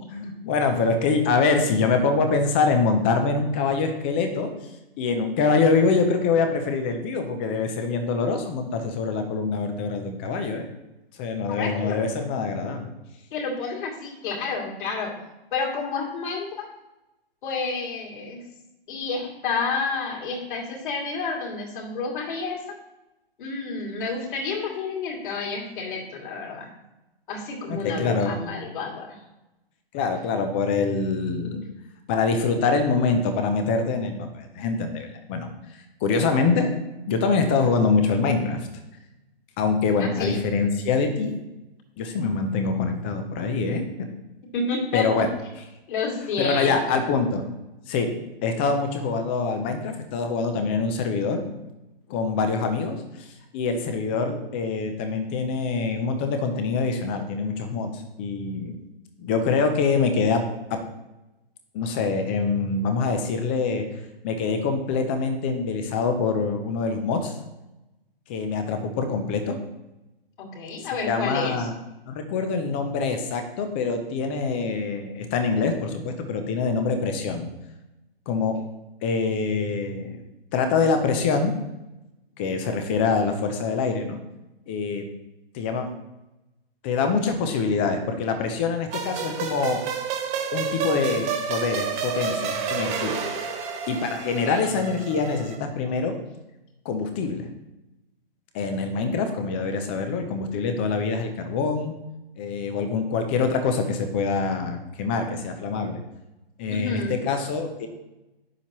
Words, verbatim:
Bueno, pero es que, a ver, si yo me pongo a pensar en montarme en un caballo esqueleto y en un caballo vivo, yo creo que voy a preferir el vivo, porque debe ser bien doloroso montarse sobre la columna vertebral de un caballo, ¿eh? O sea, no debe, no Correcto. debe ser nada agradable. Que lo pones así, claro, claro. Pero como es Minecraft, pues, y está, y está ese servidor donde son brujas y eso, mm, me gustaría más ir en el caballo esqueleto, la verdad. Así como Es que una bruja claro, malvada. claro, claro, por el... Para disfrutar el momento, para meterte en el papel, es entendible. Bueno, curiosamente, yo también he estado jugando mucho al Minecraft. Aunque, ¿Ah, bueno, a sí? diferencia de ti, yo sí me mantengo conectado por ahí, ¿eh? Pero bueno, Lo pero no, ya, al siento. punto. Sí, he estado mucho jugando al Minecraft, he estado jugando también en un servidor con varios amigos y el servidor eh, también tiene un montón de contenido adicional, tiene muchos mods y yo creo que me quedé, a- a- no sé, em, vamos a decirle, me quedé completamente embelesado por uno de los mods que me atrapó por completo. Ok, a Se ver cuál es. llama, no recuerdo el nombre exacto, pero tiene, está en inglés, por supuesto, pero tiene de nombre presión. Como eh, trata de la presión, que se refiere a la fuerza del aire, ¿no? Eh, te llama, te da muchas posibilidades, porque la presión en este caso es como un tipo de poder, potencia, energía. Y para generar esa energía necesitas primero combustible. En el Minecraft, como ya deberías saberlo, el combustible de toda la vida es el carbón eh, o algún, cualquier otra cosa que se pueda quemar, que sea flamable. Eh, en Ujú. este caso, eh,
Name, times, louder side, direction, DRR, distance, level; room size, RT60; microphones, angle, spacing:
voice 1, 0.1-4.5 5.0-10.7 11.2-12.9 27.7-28.4 29.9-31.6 32.1-35.5 36.0-36.7 37.1-38.7 39.6-41.3 42.0-44.1 44.9-45.3 46.4-47.4 47.9-48.1 48.4-51.4 52.1-53.3 53.5-58.8 59.2-60.4 60.7-60.8 61.7-63.8 64.2-67.3 68.3-69.6 70.9-71.7 72.1-77.5 78.3-78.5 79.0-80.2 80.5-81.5 82.4-84.2 84.7-85.0 85.5-85.9 86.8-89.8 90.5-93.5 93.9-96.1 96.9-97.5 98.5-101.9 102.4-106.0 106.6-107.9, left 4 dB, 10° left, 6 dB, 0.3 m, -25 dB
voice 2, 11.5-12.0 13.3-15.1 15.5-16.7 17.4-18.4 18.9-22.6 23.4-26.7 27.3-29.2 40.0-40.4 44.5-45.3 45.9-47.0 70.4-71.5 94.3-94.7 106.7-107.2, left 4 dB, 55° left, -1 dB, 2.6 m, -30 dB
sound 1, 88.9-95.6, right 6 dB, 25° right, 1.3 m, -30 dB
9.3 x 7.3 x 2.9 m, 0.98 s
hypercardioid pair, 135°, 30 cm